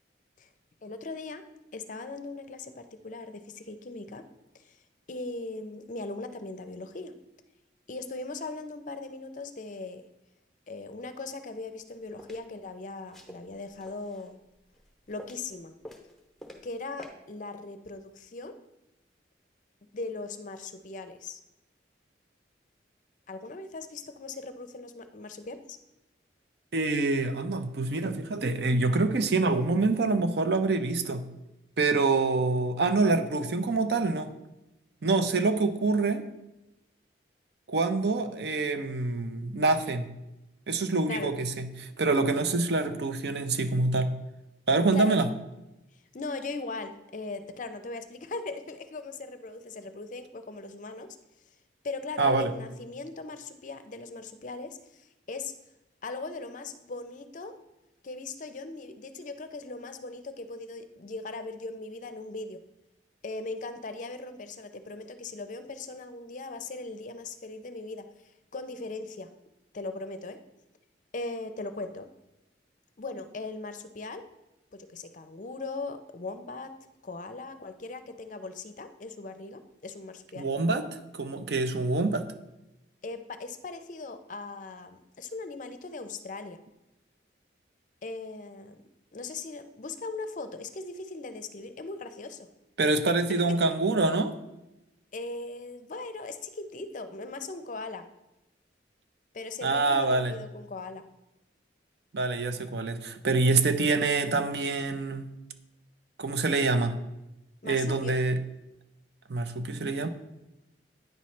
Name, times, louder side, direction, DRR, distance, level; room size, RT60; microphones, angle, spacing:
voice 1, 0.8-1.4 1.7-4.2 4.5-4.8 5.1-7.1 7.9-10.0 10.7-14.4 15.1-15.7 16.6-18.6 19.9-21.4 23.3-25.8 41.1-41.3 44.9-45.2 46.1-51.2 51.8-55.5 56.0-57.6 58.0-62.6 63.2-69.3 69.7-70.4 71.1-72.1 73.0-74.2 74.7-76.7 77.0-80.5 83.0-86.6 88.0-88.8 89.1-92.5 93.1-93.2 95.1-98.1 99.3-101.0 107.6-108.2, left 3 dB, 45° left, 9 dB, 0.5 m, -39 dB
sound 1, 11.7-12.4 13.1-14.3 14.7-15.6 15.8-16.7 17.0-17.1, left 1 dB, ahead, 0.9 m, -47 dB
voice 2, 26.7-31.2 31.8-34.3 35.0-36.2 37.7-40.1 40.7-44.1 44.7-45.3 52.2-52.5 80.4-80.8 81.1-82.3 92.8-94.3 99.6-100.4 102.1-105.3 106.2-106.9 107.6-108.4 109.3-110.1, right 3 dB, 65° right, 9 dB, 0.6 m, -26 dB
9.2 x 3.1 x 5.6 m, 0.94 s
head